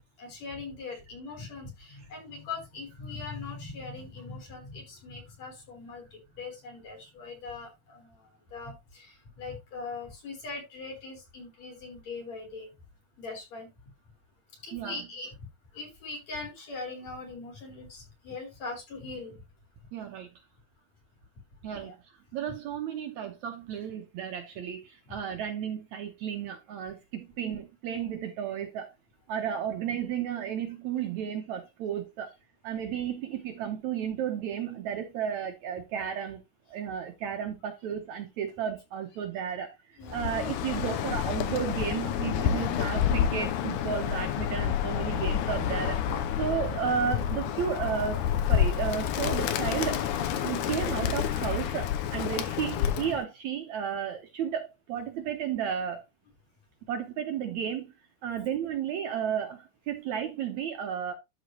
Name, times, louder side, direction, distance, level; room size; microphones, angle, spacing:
voice 1, 0.2-12.7 13.2-13.7 14.6-15.3 15.7-19.4 21.7-22.0 40.0-40.3, left 3 dB, 50° left, 4.6 m, -41 dB
voice 2, 19.9-20.3 21.6-21.9 22.3-28.9 29.3-32.3 32.6-36.4 36.7-46.0 46.4-48.2 48.5-50.0 50.4-56.0 56.9-57.9 58.2-61.1, right 8 dB, 65° right, 2.0 m, -33 dB
Bird, 40.1-53.2, left 9 dB, 75° left, 2.0 m, -29 dB
12.5 x 5.0 x 3.0 m
omnidirectional pair, 4.0 m